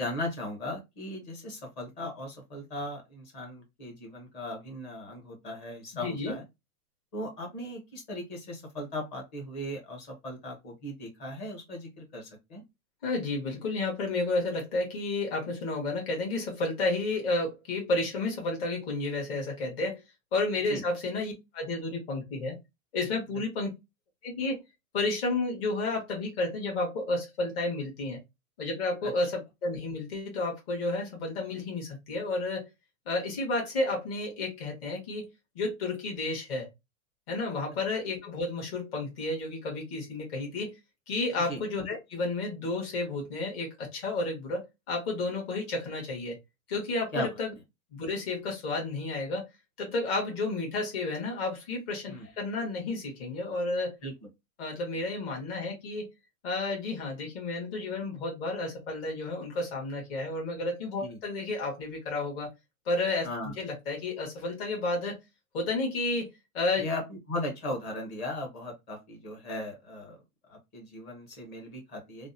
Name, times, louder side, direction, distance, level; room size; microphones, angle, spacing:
voice 1, 0.0-6.4 7.1-12.6 20.7-20.8 29.0-29.1 41.4-41.6 47.1-47.3 52.1-52.3 54.0-54.1 61.0-61.2 63.2-63.5 66.8-70.2 70.5-72.3, left 1 dB, 25° left, 0.9 m, -37 dB
voice 2, 5.9-6.4 13.0-20.0 20.3-22.6 22.9-23.7 24.2-24.6 24.9-28.2 28.6-32.6 33.0-35.3 35.5-36.7 37.3-40.7 41.1-46.4 46.7-47.5 47.9-49.5 49.8-54.0 54.6-56.1 56.4-62.5 62.8-65.2 65.5-66.3 66.5-66.8, left 2 dB, 40° left, 1.6 m, -31 dB
3.4 x 2.2 x 2.6 m
hypercardioid pair, 155°, 45 cm